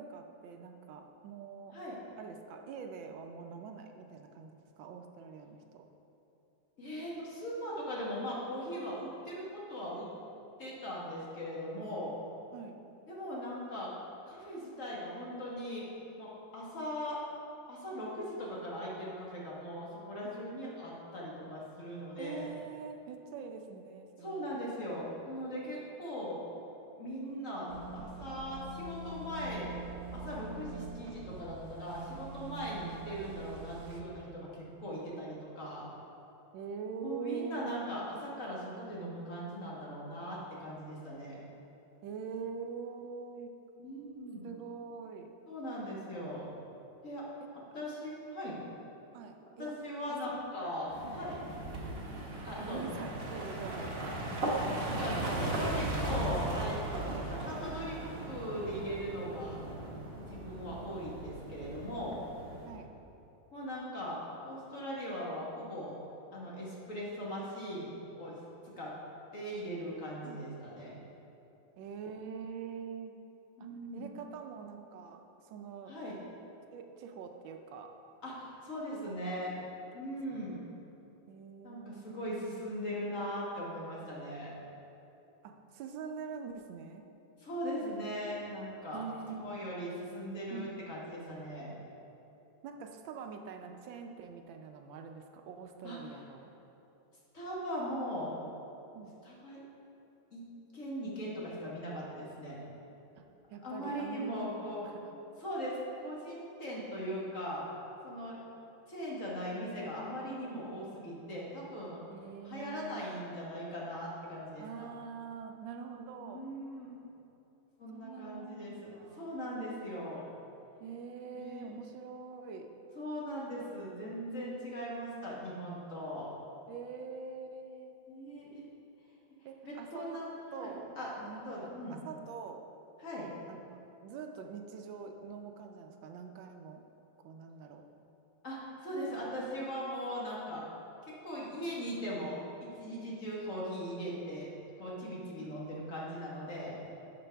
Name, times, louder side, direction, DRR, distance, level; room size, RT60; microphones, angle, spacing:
voice 1, 0.0-1.8 2.2-5.9 12.5-12.8 22.2-24.6 30.4-30.7 36.5-37.7 42.0-43.5 44.4-45.3 49.1-49.7 50.1-50.4 51.0-51.2 52.6-53.9 55.3-55.6 57.0-57.3 62.6-62.9 70.2-70.4 71.8-73.1 73.6-75.9 76.7-77.9 79.0-79.7 79.9-80.5 81.3-82.3 85.4-87.0 88.9-89.6 90.5-90.8 92.6-96.5 98.9-99.1 103.2-103.3 103.5-105.0 112.1-113.0 114.6-116.5 117.9-119.3 120.8-122.7 126.7-128.0 129.4-130.2 130.5-132.7 133.5-136.8 137.2-137.9 142.9-143.2 145.4-145.5, right 6 dB, 80° right, 5 dB, 1.3 m, -45 dB
voice 2, 6.8-10.1 10.6-12.1 13.1-13.9 14.3-15.9 16.2-17.2 17.7-22.5 24.2-26.4 26.9-29.7 30.1-35.8 37.0-41.4 43.8-44.5 45.5-46.5 47.0-47.3 47.5-48.6 49.6-51.4 52.4-53.1 54.8-58.0 58.2-59.6 60.3-62.2 63.5-66.0 66.3-68.4 68.6-68.9 69.3-71.0 73.6-74.1 75.9-76.2 78.2-79.6 79.9-80.6 81.6-84.6 87.4-91.7 95.8-96.0 97.3-98.4 99.2-99.6 100.3-100.4 100.7-102.6 103.6-104.9 105.4-107.7 108.0-108.4 108.9-112.0 112.4-114.9 116.2-116.9 117.8-120.2 121.3-121.7 122.9-126.3 128.1-128.6 129.6-130.3 130.6-131.1 131.4-132.0 133.0-133.3 138.4-140.7 141.0-144.5 144.8-146.8, equal, 45° left, -5 dB, 1.6 m, -39 dB
sound 1, 27.7-34.0, right 3 dB, 60° right, 1.1 m, -44 dB
Car on dirt track, 50.9-62.7, right 1 dB, 40° right, 1.0 m, -37 dB
10.0 x 6.0 x 3.4 m, 2.9 s
omnidirectional pair, 2.1 m